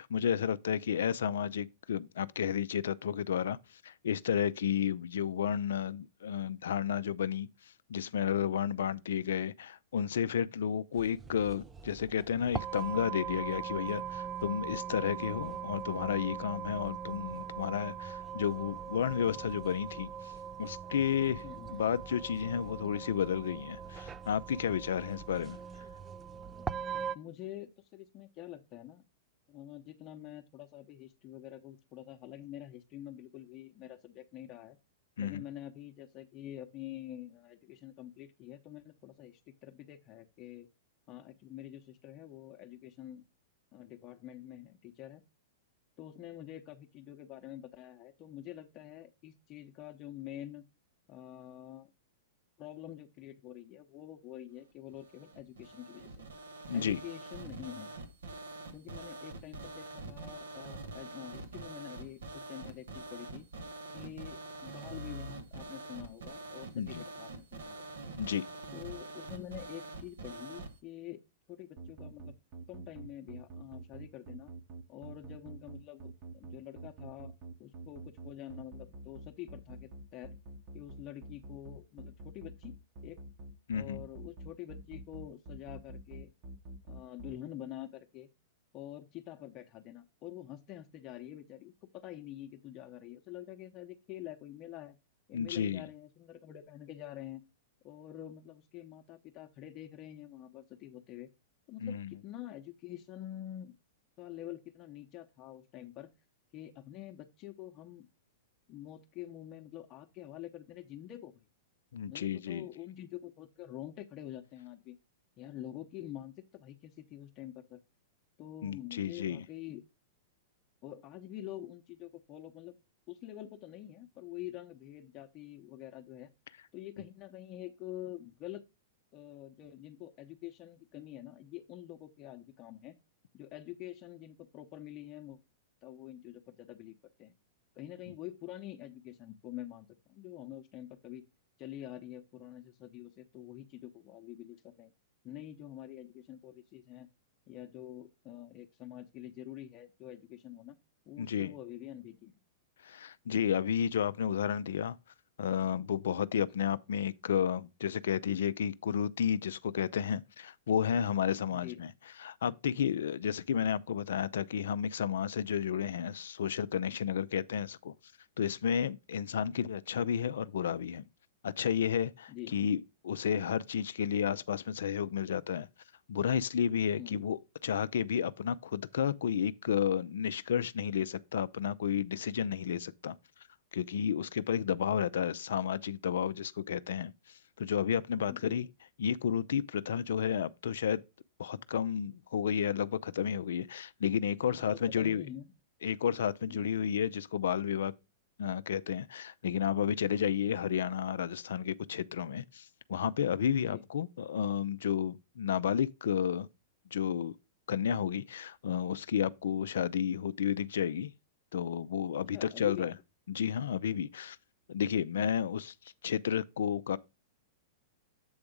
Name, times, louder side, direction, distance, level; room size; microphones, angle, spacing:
voice 1, 0.0-20.3 20.6-21.4 21.7-25.6 35.2-35.4 56.7-57.0 66.8-67.0 68.2-68.4 83.7-84.0 95.3-95.8 101.8-102.1 111.9-112.7 118.6-119.4 151.2-151.5 152.8-155.0 155.4-161.9 162.2-167.9 168.4-171.1 171.4-175.7 176.1-183.2 183.7-188.7 189.0-191.0 191.4-195.3 195.8-197.9 198.4-206.5 206.9-207.3 207.7-211.1 211.5-212.9 213.3-214.4 214.7-215.7 216.0-217.0, left 8 dB, 75° left, 0.3 m, -32 dB
sound 1, 10.9-27.2, right 8 dB, 20° right, 0.4 m, -41 dB
voice 2, 27.1-29.0 29.5-34.8 35.2-40.7 41.1-43.2 43.7-45.2 46.0-50.6 51.1-51.9 52.6-56.1 56.7-57.9 58.7-62.2 62.5-63.5 63.9-67.8 68.7-71.2 71.5-72.4 72.7-74.5 74.9-77.3 77.6-80.3 80.7-82.7 83.0-83.2 83.7-86.3 86.9-88.3 88.7-95.0 95.3-97.4 97.8-101.3 101.7-103.8 104.2-106.1 106.5-108.1 108.7-111.5 112.1-115.0 115.4-117.8 118.4-119.8 120.8-122.8 123.1-126.3 126.7-128.6 129.1-133.0 133.3-135.4 135.8-137.3 137.8-141.3 141.6-144.9 145.2-147.1 147.5-150.8 151.1-152.3 161.5-161.8 172.3-172.6 177.0-177.2 188.3-188.6 194.4-195.5 196.5-196.7 203.6-203.8 212.3-212.9, left 13 dB, 40° left, 0.8 m, -46 dB
sound 2, 54.9-70.8, right 2 dB, 80° right, 0.9 m, -45 dB
sound 3, 71.8-87.3, right 2 dB, 45° right, 1.1 m, -46 dB
7.8 x 3.5 x 5.1 m
hypercardioid pair, 115°, 0 cm